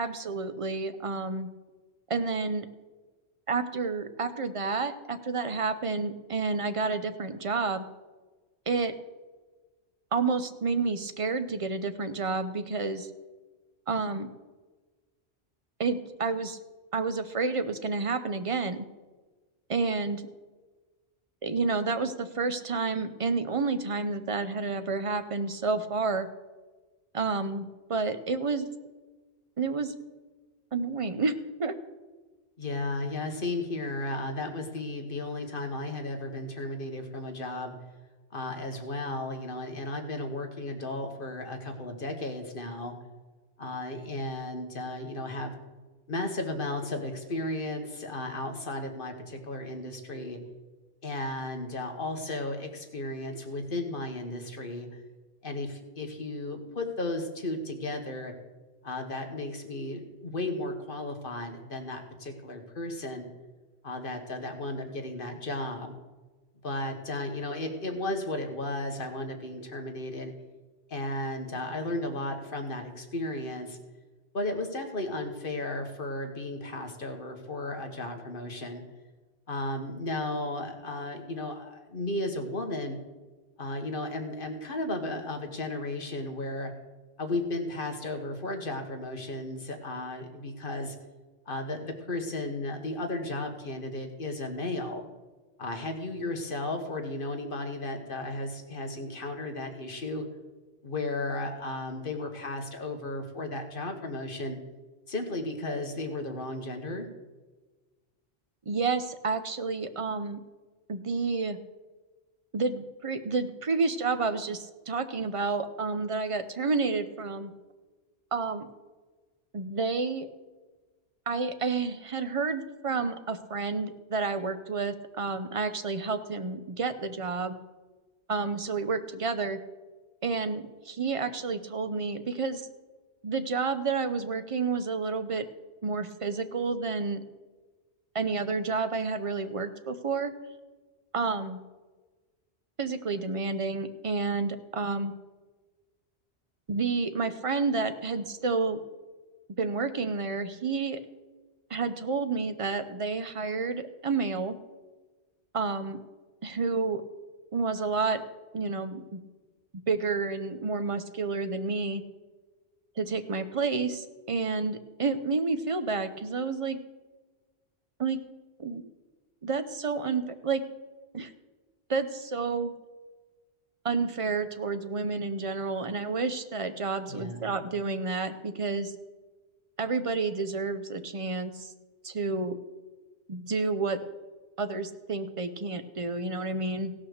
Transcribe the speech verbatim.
Absolutely. Um, and then after after that after that happened and I got a different job, it almost made me scared to get a different job because um it I was I was afraid it was going to happen again. And you know, that was the first time and the only time that that had ever happened so far. Um, but it was it was annoying. Yeah, yeah, same here. Uh, that was the the only time I had ever been terminated from a job uh, as well. You know, and, and I've been a working adult for a couple of decades now, uh, and uh, you know have massive amounts of experience uh, outside of my particular industry, and uh, also experience within my industry. And if if you put those two together, uh, that makes me way more qualified than that particular person uh, that uh, that wound up getting that job. But uh, you know, it, it was what it was. I wound up being terminated, and uh, I learned a lot from that experience. But it was definitely unfair for being passed over for a job promotion. Um, now, uh, you know, me as a woman, uh, you know, am, am kind of of a, of a generation where uh, we've been passed over for job promotions uh, because uh, the, the person, the other job candidate is a male. Uh, have you yourself, or do you know anybody that uh, has has encountered that issue where um, they were passed over for that job promotion simply because they were the wrong gender? Yes, actually, um, the the pre the previous job I was just talking about, um, that I got terminated from, um, they I I had heard from a friend that I worked with. Um, I actually helped him get the job, um, so we worked together, and he actually told me because the job that I was working was a little bit more physical than any other job I had really worked before, um, physically demanding. And um, the my friend that had still been working there, he had told me that they hired a male um, who was a lot, you know, bigger and more muscular than me to take my place. And it made me feel bad because I was like, like, that's so unfair. Like, that's so unfair towards women in general. And I wish that jobs would Yeah. stop doing that because everybody deserves a chance to do what others think they can't do. You know what I mean?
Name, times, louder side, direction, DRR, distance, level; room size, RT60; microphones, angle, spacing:
voice 1, 0.0-1.5 2.1-2.7 3.5-7.9 8.7-8.9 10.1-13.1 13.9-14.3 15.8-16.6 16.9-18.9 19.7-20.2 21.4-26.3 27.1-28.7 29.6-29.9 30.7-31.3 31.6-31.7 108.7-110.4 110.9-111.6 112.5-117.5 118.3-118.7 119.5-120.3 121.3-127.6 128.3-129.6 130.2-132.6 133.2-135.5 135.8-137.2 138.1-140.3 141.1-141.6 142.8-145.1 146.7-148.8 149.6-151.0 151.7-154.6 155.5-156.0 156.4-157.0 157.5-158.2 158.5-159.2 159.9-162.0 163.0-166.8 168.0-168.2 168.6-168.9 169.4-170.7 171.1-171.3 171.9-172.7 173.8-178.9 179.8-181.7 182.0-182.6 183.3-184.0 184.6-186.9, right 4 dB, 35° right, 10 dB, 0.7 m, -30 dB
voice 2, 32.6-37.7 38.3-42.9 43.6-45.6 46.1-50.4 51.0-54.9 55.4-58.3 58.8-63.3 63.8-65.9 66.6-70.3 70.9-73.8 74.3-78.8 79.5-83.0 83.6-86.7 87.2-91.0 91.5-95.0 95.6-100.2 100.8-104.6 105.1-107.1 177.1-177.5, left 2 dB, 50° left, 4 dB, 1.5 m, -34 dB
16.5 x 5.7 x 6.5 m, 1.3 s
omnidirectional pair, 1.1 m